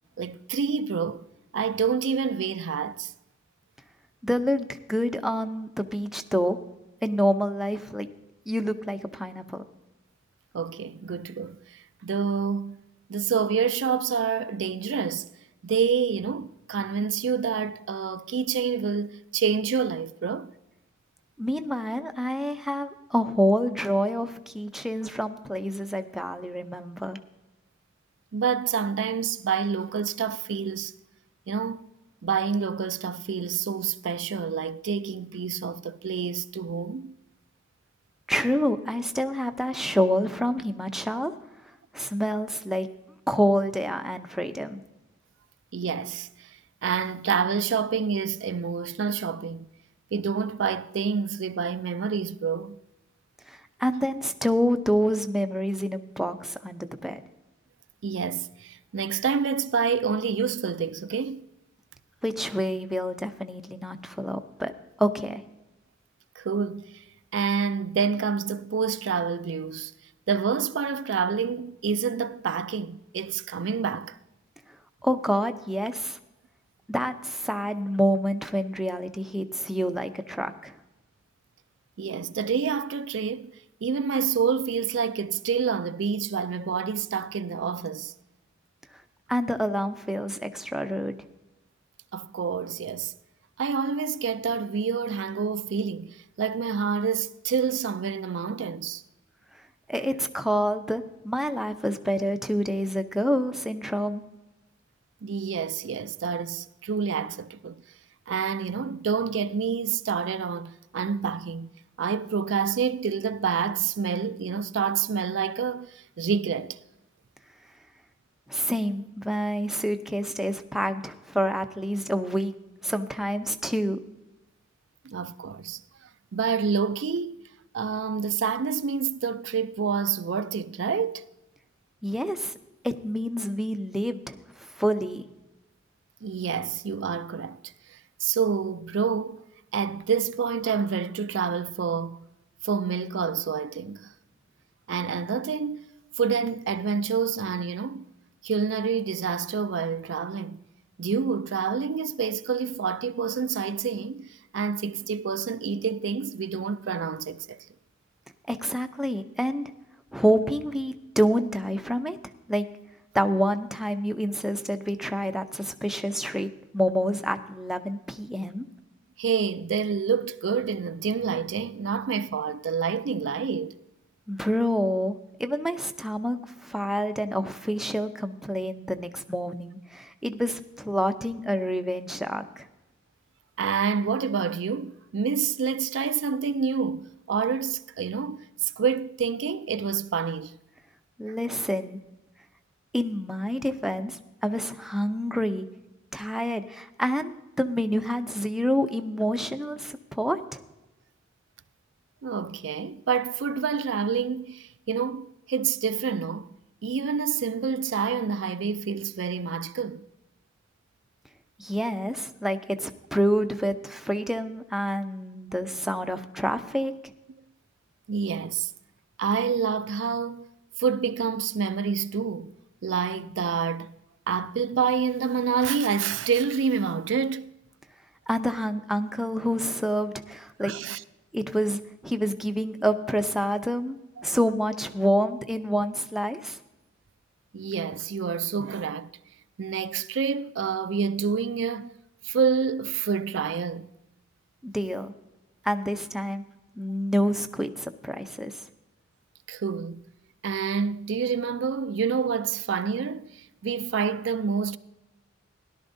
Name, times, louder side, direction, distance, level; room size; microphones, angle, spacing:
voice 1, 0.2-1.2 1.5-3.1 10.5-12.8 13.1-15.3 15.6-20.5 28.3-30.9 31.5-31.9 32.2-37.1 45.7-46.5 46.8-49.7 50.1-52.8 58.0-61.4 66.4-67.0 67.3-69.9 70.3-74.2 82.0-83.5 83.8-88.1 92.1-93.1 93.6-99.0 105.2-107.8 108.3-111.7 112.0-116.8 125.0-125.8 126.3-127.4 127.7-131.2 136.2-137.6 137.9-139.4 139.7-142.2 142.6-144.1 144.9-145.9 146.2-148.1 148.4-150.6 151.0-157.7 169.2-173.7 183.6-190.6 202.2-206.5 206.8-210.0 218.1-218.7 219.2-220.5 220.8-222.5 222.8-223.9 224.3-227.5 230.6-231.0 237.5-239.1 239.6-241.9 242.2-243.9 249.5-250.0 250.4-254.8, right 6 dB, 65° right, 0.4 m, -28 dB
voice 2, 4.2-6.6 7.0-8.1 8.5-9.6 21.4-27.2 38.3-41.3 41.9-42.9 43.3-44.8 53.5-57.2 62.2-64.7 65.0-65.4 75.0-76.2 76.9-80.8 89.3-91.2 99.9-104.2 118.5-122.5 122.8-124.0 132.0-132.5 132.8-135.2 158.5-159.7 160.1-162.2 162.5-162.7 163.1-168.7 174.3-175.1 175.4-182.7 191.2-192.0 192.9-195.7 196.1-200.6 211.6-216.9 228.3-230.7 231.3-234.0 234.2-236.6 244.6-245.1 245.6-246.4 246.8-248.7, equal, ahead, 0.6 m, -27 dB
17.0 x 12.0 x 2.7 m
head